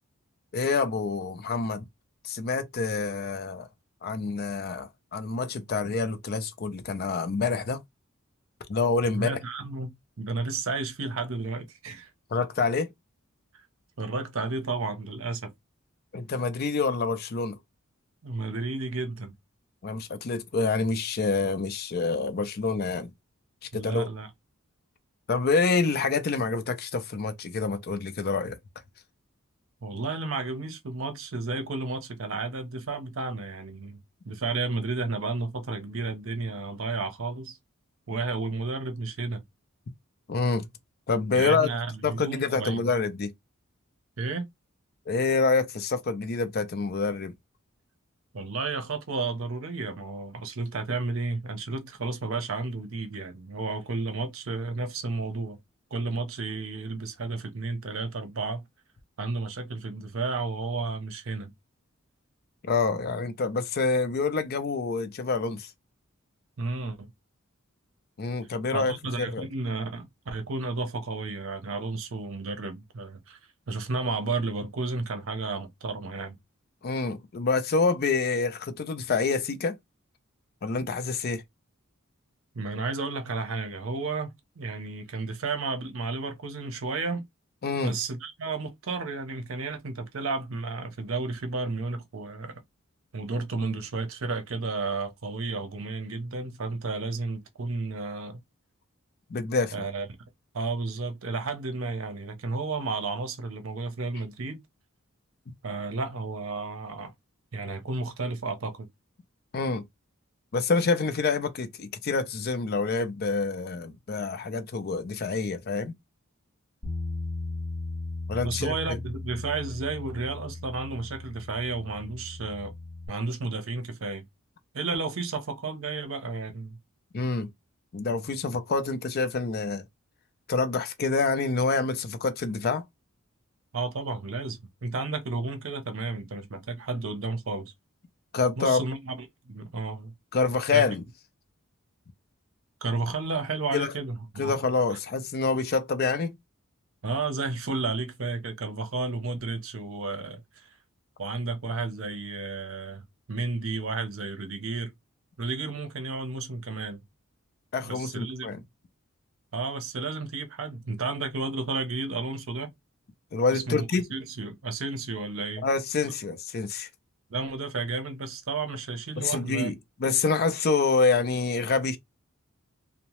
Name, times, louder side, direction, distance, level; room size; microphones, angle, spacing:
voice 1, 0.5-1.9 2.2-3.7 4.0-7.8 8.7-9.4 12.3-12.9 16.1-17.6 19.8-23.1 23.6-24.1 25.3-28.6 40.3-40.7 41.1-41.7 42.0-43.3 45.1-47.3 62.6-65.7 68.2-69.5 76.8-79.8 80.6-81.4 87.6-88.0 99.3-99.7 109.5-109.8 110.5-115.9 118.3-119.0 127.1-127.5 127.9-129.8 130.5-132.8 138.3-138.8 140.3-141.0 143.7-143.9 144.4-146.4 157.7-158.6 163.3-164.0 165.6-166.9 169.2-172.0, left 4 dB, 45° left, 0.4 m, -27 dB
voice 2, 9.1-12.1 14.0-15.5 18.2-19.3 23.7-24.3 29.8-34.0 34.3-37.6 38.1-39.4 41.3-42.8 44.2-44.5 48.3-55.6 55.9-58.7 59.2-61.5 66.6-67.1 68.7-73.4 73.7-76.4 82.5-87.3 87.8-92.6 93.1-98.4 99.7-100.1 100.5-104.6 105.6-107.1 107.5-108.9 118.4-122.7 123.1-124.2 124.7-126.8 133.7-137.7 138.6-139.1 139.5-140.1 140.7-140.8 142.8-144.5 147.0-150.7 151.2-153.0 153.3-154.9 155.4-157.0 157.8-158.5 159.5-162.7 163.5-165.7 167.3-169.7, right 3 dB, 70° right, 0.7 m, -32 dB
Bass guitar, 116.8-123.1, left 2 dB, 25° right, 1.4 m, -37 dB
2.7 x 2.1 x 3.0 m
head